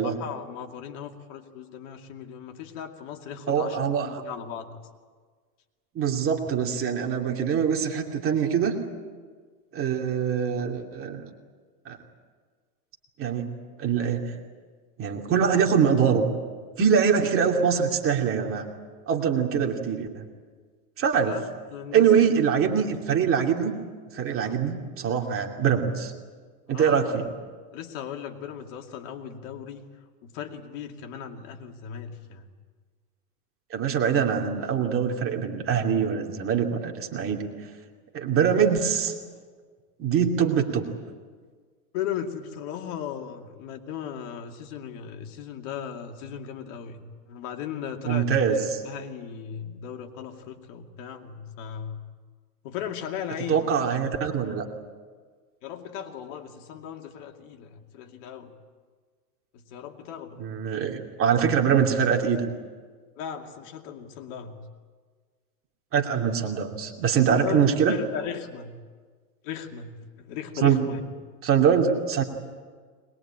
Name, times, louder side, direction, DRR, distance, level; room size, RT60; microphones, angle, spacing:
voice 1, 0.0-4.8 21.2-21.4 21.7-22.3 24.3-24.6 26.7-27.1 27.7-29.8 30.2-32.5 41.9-48.3 48.9-52.0 52.6-53.7 55.6-58.5 59.5-60.4 63.2-64.6 67.3-68.7 69.4-71.0, left 8 dB, 50° left, 3 dB, 2.5 m, -37 dB
voice 2, 3.5-4.1 5.9-8.8 9.7-11.2 11.9-12.0 13.2-13.5 13.8-14.3 15.0-16.3 16.8-18.7 19.1-20.3 21.0-21.4 21.9-23.8 24.1-26.1 26.7-27.2 33.7-37.5 38.1-39.1 40.0-40.9 48.0-48.8 53.5-54.6 60.4-62.5 65.9-68.0 70.6-70.9 71.4-72.2, right 7 dB, 25° right, 2 dB, 2.6 m, -23 dB
22.0 x 21.5 x 8.9 m, 1.6 s
supercardioid pair, 135°, 47 cm